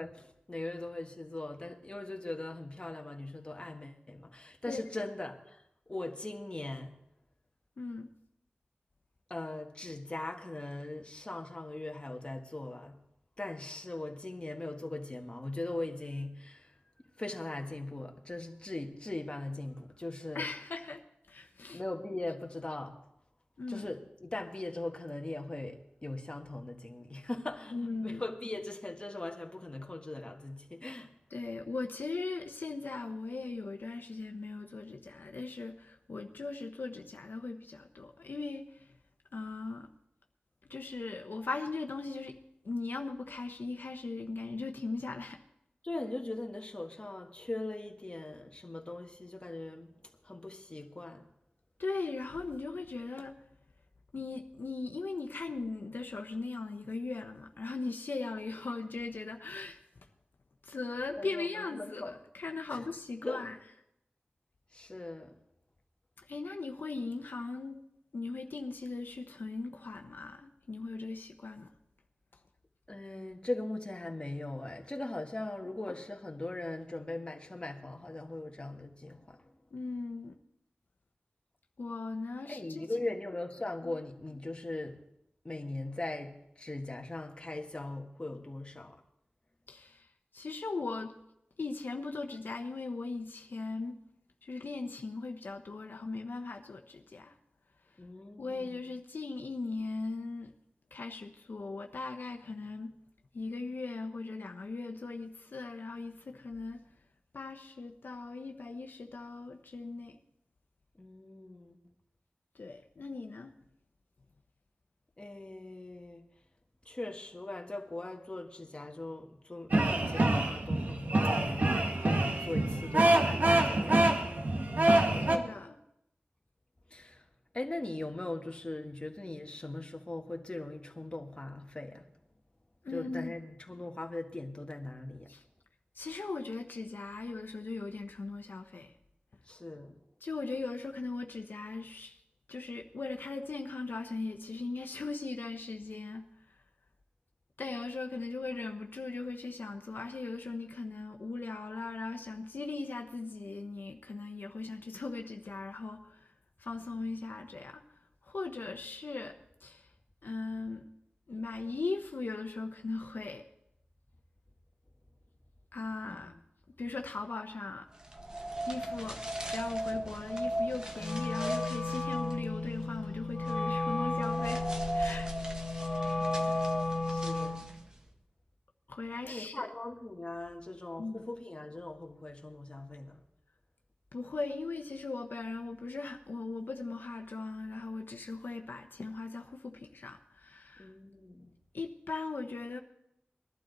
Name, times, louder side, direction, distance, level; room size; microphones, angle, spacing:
voice 1, 0.0-7.0 9.3-13.0 13.4-20.5 21.7-23.1 23.7-31.1 45.8-50.0 50.2-51.3 61.2-62.2 62.7-62.8 63.2-63.5 64.7-65.4 72.9-79.5 82.5-85.0 85.5-89.0 98.0-98.8 111.0-111.9 115.2-116.3 116.9-124.8 126.9-127.3 127.5-132.1 132.9-135.3 139.5-140.0 166.1-166.4 176.4-176.6 177.1-177.7 179.2-183.2 190.8-191.5, left 2 dB, 30° left, 1.6 m, -40 dB
voice 2, 7.8-8.1 20.3-21.0 21.3-21.8 23.6-23.9 27.7-28.2 31.3-38.9 39.3-39.9 40.7-42.4 42.6-45.4 51.8-53.3 54.1-59.8 60.6-63.6 66.2-67.8 68.1-71.7 79.7-80.4 81.8-82.8 83.8-84.0 89.7-91.1 91.6-94.0 94.4-97.3 98.4-100.5 100.9-102.9 103.3-106.8 107.3-110.2 112.5-113.5 125.2-125.8 132.8-133.3 135.3-135.4 135.9-138.9 140.2-142.2 142.5-146.6 147.6-156.3 156.6-159.9 160.2-160.8 161.3-163.4 165.7-166.3 166.8-167.9 168.7-169.2 169.5-174.6 174.9-175.3 178.9-179.7 181.0-181.3 184.1-190.9 191.7-192.8, left 3 dB, 85° left, 0.9 m, -39 dB
sound 1, 119.7-125.4, right 1 dB, 55° right, 1.4 m, -26 dB
sound 2, 168.0-178.0, right 1 dB, 25° right, 1.4 m, -37 dB
Wind instrument woodwind instrument, 171.0-177.7, left 2 dB, 5° left, 2.8 m, -34 dB
20.0 x 11.5 x 4.0 m
wide cardioid pair, 65°, 3 cm